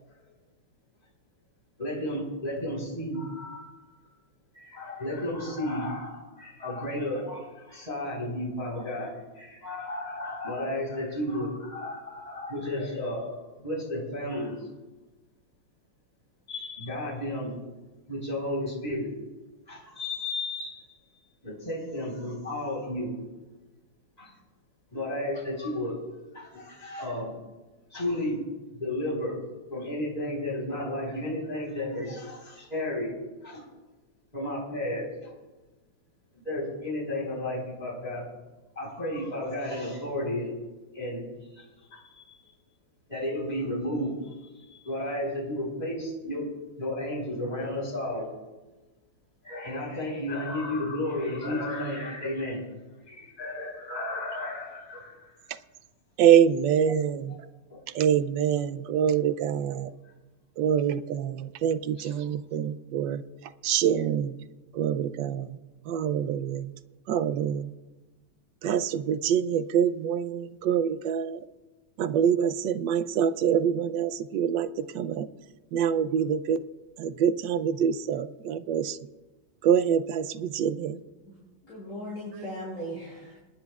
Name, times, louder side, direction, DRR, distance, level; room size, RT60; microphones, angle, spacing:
voice 1, 1.8-3.7 4.5-13.3 13.6-14.7 16.5-17.5 18.1-19.1 19.7-21.0 21.4-23.2 24.2-24.3 24.9-26.0 26.3-27.3 27.9-28.4 28.7-29.4 29.7-33.1 33.4-33.6 34.3-35.3 36.4-38.2 38.8-40.5 40.9-41.2 41.5-41.6 41.9-42.2 43.1-46.5 46.8-48.3 49.4-52.6 53.1-55.3 57.7-57.8 62.0-62.3, left 1 dB, 20° left, -3 dB, 4.2 m, -33 dB
voice 2, 56.2-57.4 57.9-59.9 60.6-63.2 63.6-64.4 64.7-65.5 65.9-66.7 67.1-67.7 68.6-71.4 72.0-74.7 74.9-75.3 75.7-76.6 77.0-79.0 79.6-81.0, right 8 dB, 75° right, 12 dB, 1.2 m, -25 dB
voice 3, 81.7-83.4, equal, 55° left, -7 dB, 5.4 m, -37 dB
27.0 x 10.0 x 2.3 m, 1.2 s
omnidirectional pair, 2.2 m